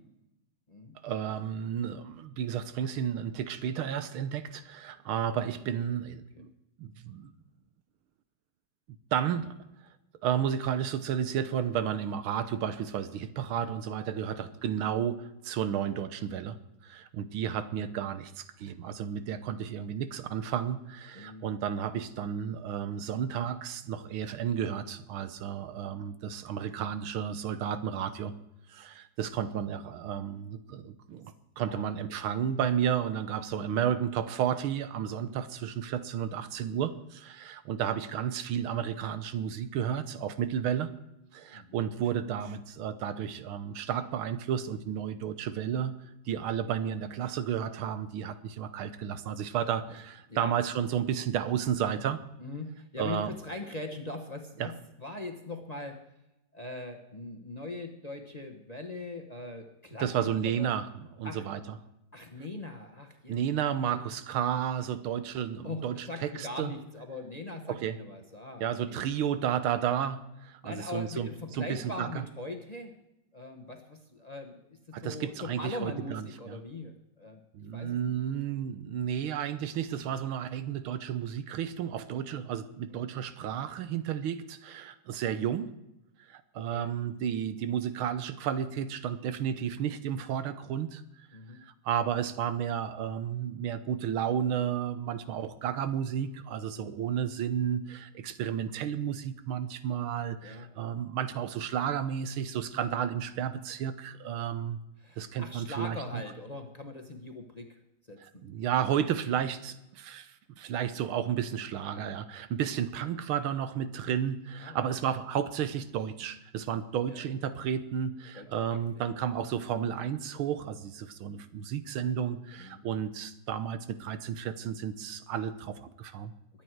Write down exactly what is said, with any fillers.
Ähm, wie gesagt, Springsteen 'n Tick später erst entdeckt, aber ich bin dann, äh, musikalisch sozialisiert worden, weil man im Radio beispielsweise die Hitparade und so weiter gehört hat, genau zur Neuen Deutschen Welle. Und die hat mir gar nichts gegeben. Also, mit der konnte ich irgendwie nix anfangen. Mhm. Und dann habe ich dann, ähm, sonntags noch EFN gehört, also, ähm, das amerikanische Soldatenradio. Das konnte man ja, ähm, konnte man empfangen bei mir und dann gab's so American Top Forty am Sonntag zwischen vierzehn und achtzehn Uhr. Und da habe ich ganz viel amerikanische Musik gehört auf Mittelwelle und wurde damit äh, dadurch, ähm, stark beeinflusst und die Neue Deutsche Welle, die alle bei mir in der Klasse gehört haben, die hat mich immer kalt gelassen. Also, ich war da Ja. damals schon so 'n bisschen der Außenseiter. Mhm. Ja, wenn ich Äh kurz reingrätschen darf, was Ja. was war jetzt noch mal, äh, N Neue Deutsche Welle, äh, Das war so Klassik oder Nena und ach so weiter. ach, Nena, ach, jetzt Nena, Markus K., so deutsche Och, deutsche sagt mir gar Texte. nichts, aber Nena sagt mir Okay. was. Ah, Ja, so okay. Trio, Da Da Da, Nein, also so 'n aber so mit 'n so 'n bisschen vergleichbar mit Gaga. heute, ähm, was was, äh ist das Ah, das so gibt's so eigentlich heute gar Ballermann-Musik nicht oder mehr. wie? Äh, ich weiß es nicht. Hm, ne, eigentlich nicht. Das war so 'ne eigene deutsche Musikrichtung auf deutsche also, mit deutscher Sprache hinterlegt, sehr jung. Ähm, die die musikalische Qualität stand definitiv nicht im Vordergrund, Mhm. aber es war mehr ähm, mehr gute Laune, manchmal auch Gaga-Musik, also so ohne Sinn, experimentelle Musik manchmal, Ja. ähm, manchmal auch so schlagermäßig, so „Skandal im Sperrbezirk“, ähm, das Ach, kennt man Schlager vielleicht noch. halt, oder? Kann man das in die Rubrik setzen? Ja, heute vielleicht v vielleicht so auch 'n bisschen Schlager, ja. 'N bisschen Punk war da noch mit drin, aber Ah. es war hauptsächlich deutsch. Es waren deutsche Ja. Interpreten, Deutsche ähm, Texte. dann kam auch so Formel Eins hoch, also diese so 'ne F Musiksendung Mhm. und damals mit dreizehn, vierzehn sind alle drauf abgefahren. Okay.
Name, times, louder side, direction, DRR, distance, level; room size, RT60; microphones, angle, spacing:
voice 1, 1.0-6.5 6.8-7.3 9.1-9.6 10.2-16.6 16.8-28.3 28.7-40.9 41.3-45.9 46.3-52.2 53.0-53.3 54.6-54.7 60.0-60.9 61.2-61.8 63.3-66.7 67.7-68.0 68.6-71.3 71.6-72.1 74.9-76.6 77.5-85.7 86.3-91.0 91.9-104.8 105.2-106.2 108.2-126.3, right 9 dB, 85° right, 12 dB, 1.7 m, -32 dB
voice 2, 52.4-56.0 56.5-60.7 61.2-61.4 62.1-63.4 63.8-64.0 65.6-69.0 70.6-73.0 73.3-77.4 77.7-78.2 82.9-83.1 86.5-86.9 91.3-91.6 96.7-96.8 100.4-100.7 105.0-107.8 108.1-108.4 114.6-114.8 117.1-117.2 118.3-118.5 122.6-122.8, left 2 dB, 25° left, 4 dB, 1.0 m, -41 dB
22.0 x 9.0 x 4.6 m, 0.90 s
omnidirectional pair, 2.2 m